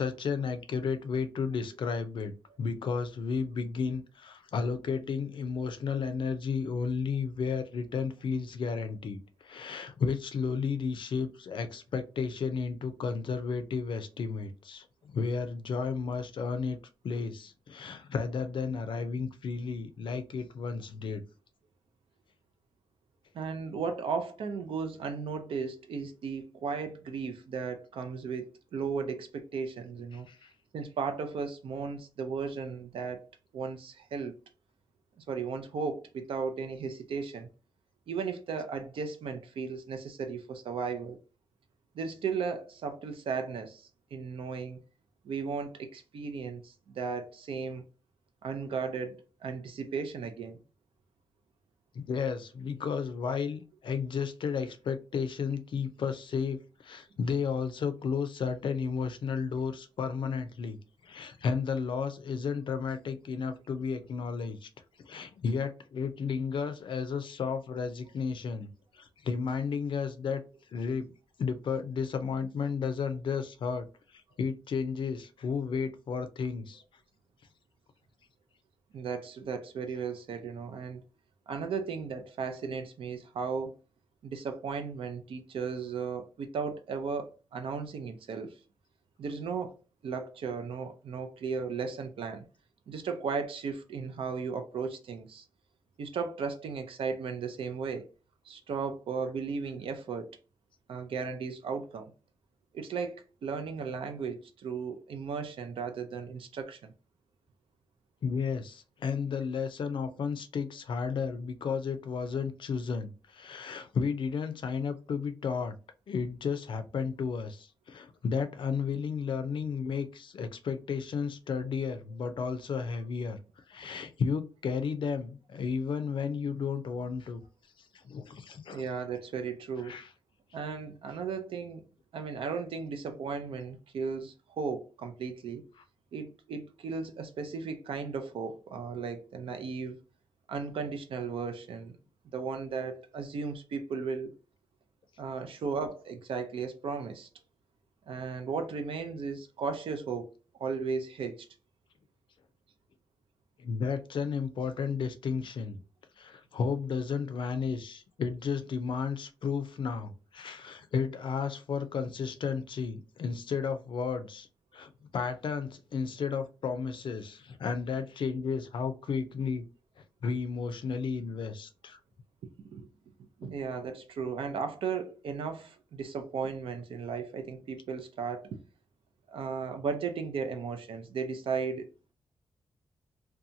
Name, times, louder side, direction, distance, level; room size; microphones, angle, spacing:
voice 1, 0.0-2.3 2.6-14.9 15.1-16.8 17.0-21.2 30.3-30.5 51.9-60.8 61.0-64.7 65.0-68.7 68.9-70.4 70.7-71.1 71.4-73.9 74.1-76.8 108.2-115.8 116.1-123.4 123.7-127.4 128.0-128.8 129.8-130.1 153.6-155.8 156.2-164.5 164.7-169.6 170.2-172.0, left 5 dB, 65° left, 0.4 m, -33 dB
voice 2, 23.3-30.3 30.7-33.2 33.5-34.3 35.3-37.5 38.1-41.2 41.9-44.8 45.2-47.8 48.4-50.6 78.9-81.0 81.5-83.8 84.2-88.6 89.2-89.8 90.0-92.5 92.9-95.5 96.0-98.1 98.5-100.4 100.9-102.1 102.7-106.9 128.7-130.0 130.5-135.7 136.1-140.0 140.5-142.0 142.3-144.4 145.2-147.3 148.1-150.3 150.6-151.5 172.7-172.9 173.4-178.6 179.3-181.9, right 5 dB, 80° right, 0.5 m, -35 dB
2.7 x 2.2 x 2.6 m
cardioid pair, 85°, 9 cm